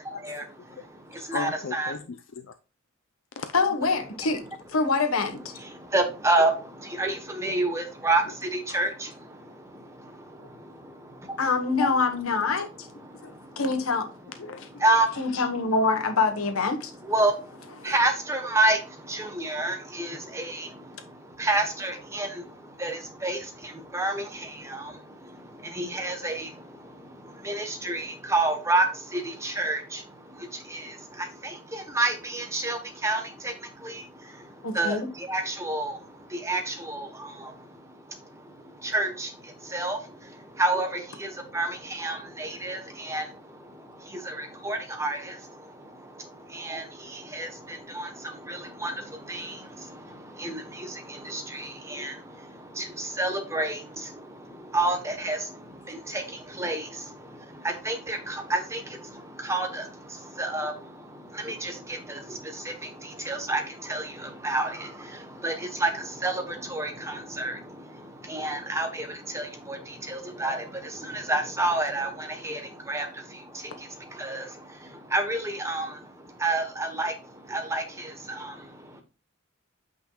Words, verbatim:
It's not a sign. Oh, where? To for what event? The uh, are you familiar with Rock City Church? Um, no, I'm not. Can you tell? Um, can you tell me more about the event? Well, Pastor Mike Junior is a pastor in that is based in Birmingham, and he has a ministry called Rock City Church, which is, I think it might be in Shelby County technically. Okay. The the actual the actual um, church itself. However, he is a Birmingham native, and he's a recording artist, and he has been doing some really wonderful things in the music industry. And to celebrate all that has been taking place, I think they're I think it's called a, uh, let me just get the specific details so I can tell you about it, but it's like a celebratory concert, and I'll be able to tell you more details about it. But as soon as I saw it, I went ahead and grabbed a few tickets because I really um I, I like I like his um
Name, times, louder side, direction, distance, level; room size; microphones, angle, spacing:
voice 1, 0.1-0.5 0.8-0.9 1.2-2.5 3.4-3.5 13.1-13.3 14.4-14.8 15.3-15.5, left 5 dB, 65° left, 0.5 m, -37 dB
voice 2, 1.3-1.9 5.9-6.5 6.9-8.2 8.5-9.1 14.8-15.1 17.0-17.3 17.8-18.8 19.1-20.7 21.4-22.3 22.8-23.4 23.9-24.9 25.7-26.5 27.4-28.9 29.1-30.0 30.7-30.8 31.4-33.2 33.8-34.0 34.7-36.0 36.4-37.5 38.9-39.3 39.7-40.0 40.6-43.2 44.2-45.3 46.5-46.8 47.3-47.5 47.9-48.1 48.5-48.9 49.3-49.5 50.4-52.1 52.8-53.8 54.7-55.4 55.9-56.2 56.6-56.9 57.6-58.8 59.4-59.8 60.4-60.7 61.4-62.2 63.2-63.6 63.9-64.9 65.4-65.5 65.8-65.9 66.2-67.6 68.3-69.8 70.1-70.6 71.0-72.6 72.9-73.1 74.2-74.4 75.1-75.9 76.4-77.1 77.5-78.1 78.4-78.5, right 2 dB, 15° right, 1.1 m, -28 dB
voice 3, 3.5-4.4 4.7-5.5 11.4-12.9 13.6-14.1 15.2-16.9 17.8-17.9 34.6-35.1, left 4 dB, 90° left, 1.4 m, -25 dB
8.7 x 5.6 x 2.4 m
head